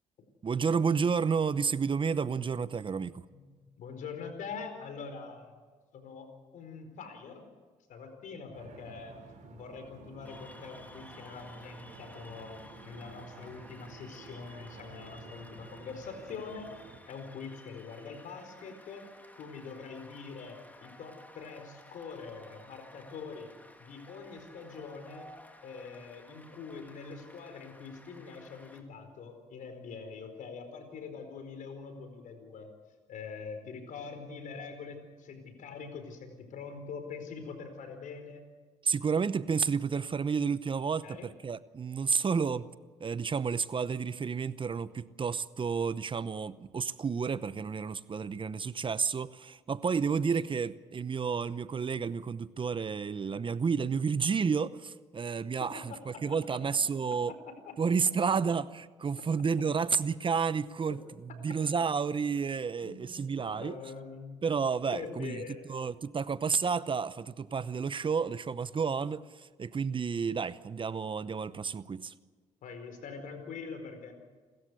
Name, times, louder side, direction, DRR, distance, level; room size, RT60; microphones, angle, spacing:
voice 1, 0.4-3.2 38.8-42.7 43.0-57.3 57.8-63.8 64.4-72.1, right 5 dB, 35° right, 16 dB, 0.8 m, -31 dB
voice 2, 3.8-5.5 5.9-6.3 6.5-7.4 7.9-9.1 9.5-12.6 12.8-16.7 17.1-19.0 19.4-23.5 23.8-25.3 25.6-32.7 33.1-38.4 41.0-41.3 55.7-56.0 56.3-56.6 57.3-57.4 57.6-57.7 60.9-61.0 62.8-64.4 64.9-65.6 72.6-74.1, left 5 dB, 65° left, 7 dB, 4.6 m, -44 dB
sound 1, 8.5-17.0, right 4 dB, 60° right, 3.3 m, -52 dB
Cheering / Applause, 10.2-28.8, left 1 dB, 10° left, 2.8 m, -54 dB
29.5 x 13.5 x 8.3 m, 1.4 s
supercardioid pair, 60°, 14 cm